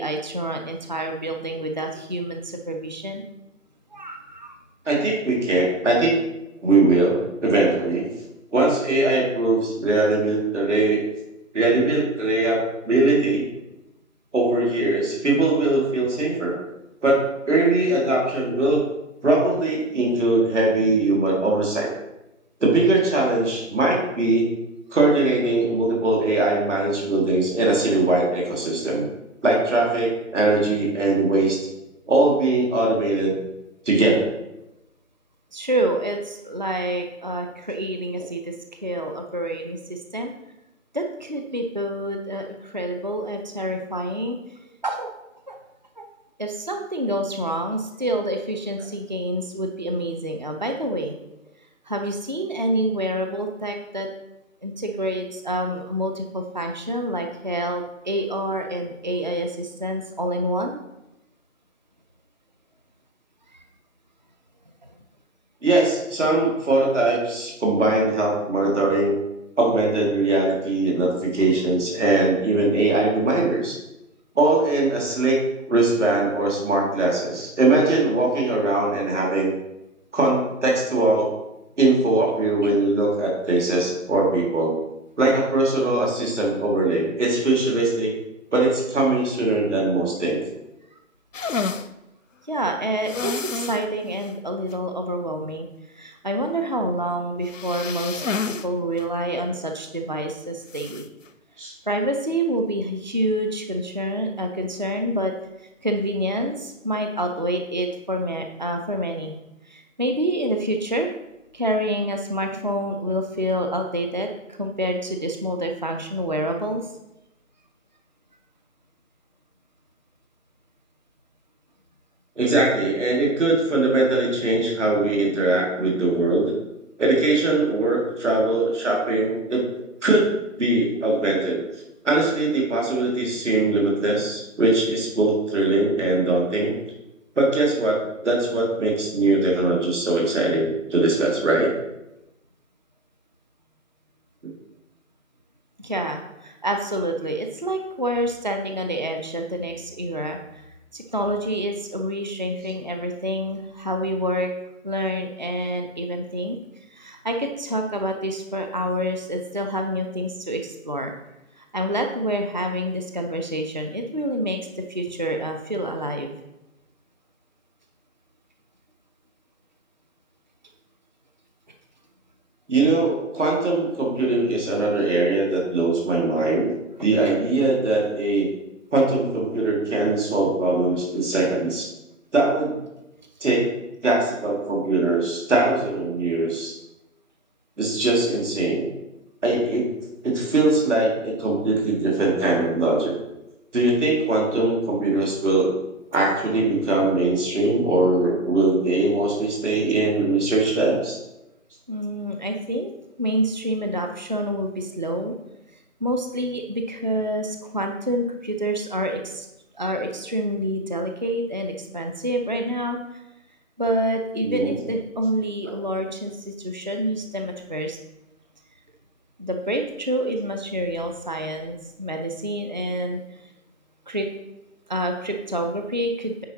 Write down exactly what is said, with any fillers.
I tour an entire building without human supervision? I think we can. I think we will eventually. Once A I proves reliabil- re- reliabil- reliability over years, people will feel safer. But early adoption will probably include heavy human oversight. The bigger challenge might be coordinating multiple A I managed buildings in a citywide ecosystem, like traffic, energy, and waste, all being automated together. True, it's like uh, creating a city scale operating system that could be both uh, incredible and terrifying. If something goes wrong, still the efficiency gains would be amazing. Uh, by the way, have you seen any wearable tech that integrates um, multiple function like health, A R, and A I assistance all in one? Yes, some phototypes combine health monitoring, augmented reality notifications, and even A I reminders, all in a slick wristband or smart glasses. Imagine walking around and having contextual info appear when you look at places or people, like a personal assistant overlay. It's futuristic, but it's coming sooner than most think. Yeah, eh, it's exciting and a little overwhelming. I wonder how long before most people rely on such devices daily. Privacy will be a huge concern, uh, concern but convenience might outweigh it for, ma- uh, for many. Maybe in the future, carrying a smartphone will feel outdated compared to these multifunction wearables. Exactly. And it could fundamentally change how we interact with the world. Education, work, travel, shopping, it could be augmented. Honestly, the possibilities seem limitless, which is both thrilling and daunting. But guess what? That's what makes new technology so exciting to discuss, right? Yeah, absolutely. It's like we're standing on the edge of the next era. Technology is reshaping everything, how we work, learn, and even think. I could talk about this for hours and still have new things to explore. I'm glad we're having this conversation. It really makes the future uh, feel alive. You know, quantum computing is another area that blows my mind. The idea that a quantum computer can solve problems in seconds, that would take classical computers thousands of years, is just insane. I, it, it feels like a completely different kind of logic. Do you think quantum computers will actually become mainstream or will they mostly stay in research labs? Mm, I think mainstream adoption will be slow, mostly because quantum computers are ex- are extremely delicate and expensive right now. But even if the only large institution use them at first, the breakthrough in material science, medicine, and crypt- uh, cryptography could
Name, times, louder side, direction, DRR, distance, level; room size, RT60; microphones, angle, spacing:
voice 1, 0.0-3.2 3.9-4.6 35.5-38.5 38.8-40.3 40.9-44.4 44.8-45.1 45.5-45.6 46.0-46.1 46.4-51.1 51.9-54.1 54.6-60.8 63.5-63.6 82.6-82.8 92.5-95.7 95.9-101.0 101.9-105.3 105.8-109.3 109.7-111.1 111.5-116.8 145.8-150.6 150.9-154.5 154.8-156.6 156.9-161.1 161.6-166.3 201.9-202.9 203.2-205.3 206.0-209.5 209.7-213.2 213.8-218.0 219.4-223.2 224.1-224.3 224.9-226.4, right 1 dB, 35° right, 4 dB, 0.4 m, -27 dB
voice 2, 4.9-6.2 6.6-8.1 8.5-11.1 11.5-13.5 14.3-16.6 17.0-18.8 19.2-21.9 22.6-24.5 24.9-29.0 29.4-31.6 32.1-33.4 33.9-34.3 65.6-69.2 69.6-73.8 74.4-75.4 75.7-79.5 80.1-81.3 81.8-84.8 85.2-88.1 88.5-90.4 101.6-101.7 122.4-126.5 127.0-129.7 130.0-130.3 130.6-131.6 132.0-136.7 137.4-141.7 172.7-176.7 177.0-178.5 178.9-181.9 182.3-182.8 183.4-183.7 184.0-186.8 187.8-188.9 189.4-189.9 190.2-193.1 193.7-195.7 196.1-201.2 214.4-214.8, right 2 dB, 60° right, -2 dB, 2.0 m, -21 dB
Snotty Nose, 91.3-91.9 93.1-93.8 94.2-94.3 94.7-94.8 97.5-98.7 99.0-99.1 100.7-101.0, left 5 dB, 70° left, 0.6 m, -29 dB
9.1 x 4.7 x 2.8 m, 0.90 s
figure-of-eight pair, 160°, 39 cm